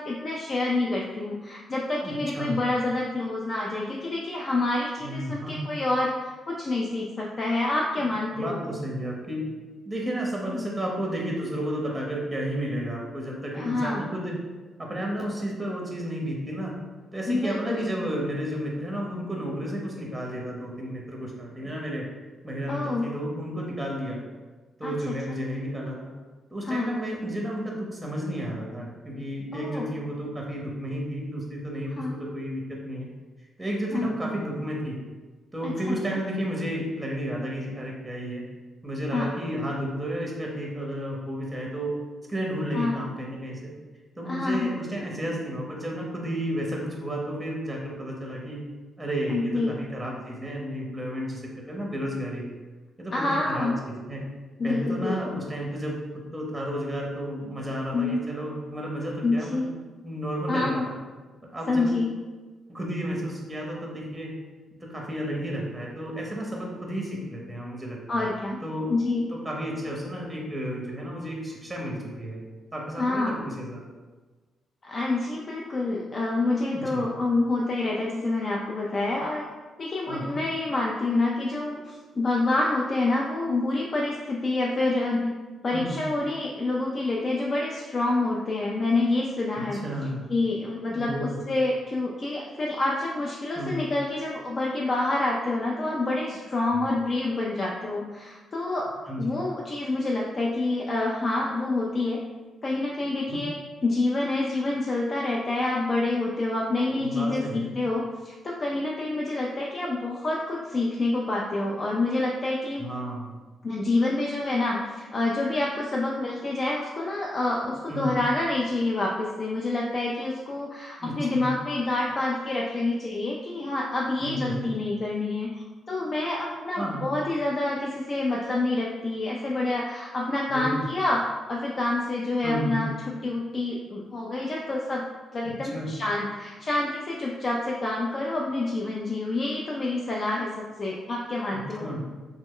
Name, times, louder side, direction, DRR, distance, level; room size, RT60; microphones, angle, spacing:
voice 1, 0.0-8.6 10.5-10.6 13.5-14.0 17.3-17.8 22.7-23.0 24.8-25.1 26.6-26.9 29.5-29.9 32.0-32.1 33.9-34.1 35.6-36.0 39.1-39.3 42.7-42.9 44.3-44.7 49.3-49.7 53.1-53.8 54.6-55.1 57.9-58.2 59.2-59.7 60.5-60.9 61.7-62.1 68.1-68.6 68.9-69.2 73.0-73.4 74.8-79.5 79.8-85.3 85.6-89.8 90.3-98.9 99.2-102.2 102.6-103.6 103.8-112.9 113.6-131.2 131.5-135.1 135.3-140.5 140.8-141.9, left 2 dB, 40° left, -2 dB, 0.4 m, -27 dB
voice 2, 2.0-2.6 5.0-5.7 7.9-8.0 8.3-9.5 9.9-14.4 14.8-16.8 17.1-22.1 22.4-24.2 24.8-26.1 26.5-33.1 33.6-35.0 35.5-38.4 38.8-41.9 42.3-43.7 44.2-48.6 49.0-51.4 51.7-52.4 53.0-54.2 54.6-59.6 60.0-60.9 61.5-62.0 62.7-64.3 64.8-68.3 68.6-72.4 72.7-73.8 76.7-77.2 80.1-80.5 85.7-86.0 89.5-90.3 90.9-91.4 93.6-93.8 96.7-96.9 99.1-99.4 103.2-103.4 107.0-107.8 112.8-113.3 117.9-118.2 121.0-121.5 124.2-124.7 126.8-127.1 130.5-130.9 132.4-132.8 135.4-135.9 141.5-142.0, equal, 10° right, -1 dB, 0.7 m, -32 dB
3.1 x 2.1 x 3.6 m, 1.3 s
cardioid pair, 70°, 0 cm